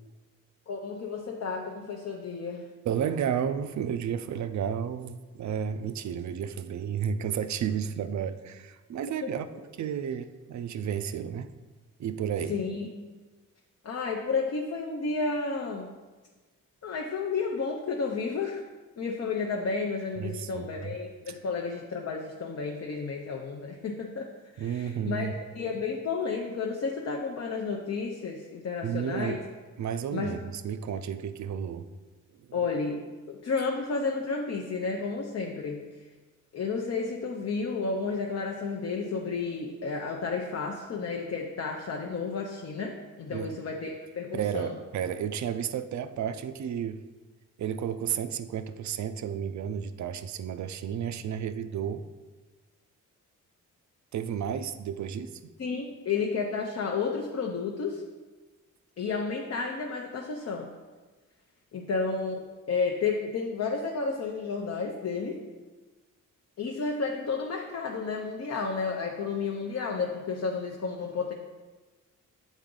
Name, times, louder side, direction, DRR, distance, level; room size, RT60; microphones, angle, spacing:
voice 1, 0.7-2.7 9.2-9.3 12.5-12.9 13.8-15.9 16.8-18.6 19.0-25.3 25.5-29.4 30.1-30.3 32.5-36.0 36.5-44.8 55.6-58.0 59.0-60.7 61.7-65.4 66.6-71.3, left 4 dB, 50° left, 1 dB, 0.6 m, -32 dB
voice 2, 2.9-9.5 9.8-11.5 12.0-12.6 20.2-21.0 24.6-25.4 28.8-29.4 29.8-31.9 32.4-32.6 43.3-43.6 44.3-47.0 47.6-52.1 54.1-55.5, right 8 dB, 60° right, 11 dB, 0.5 m, -32 dB
7.2 x 3.9 x 3.7 m, 1.3 s
cardioid pair, 75°, 33 cm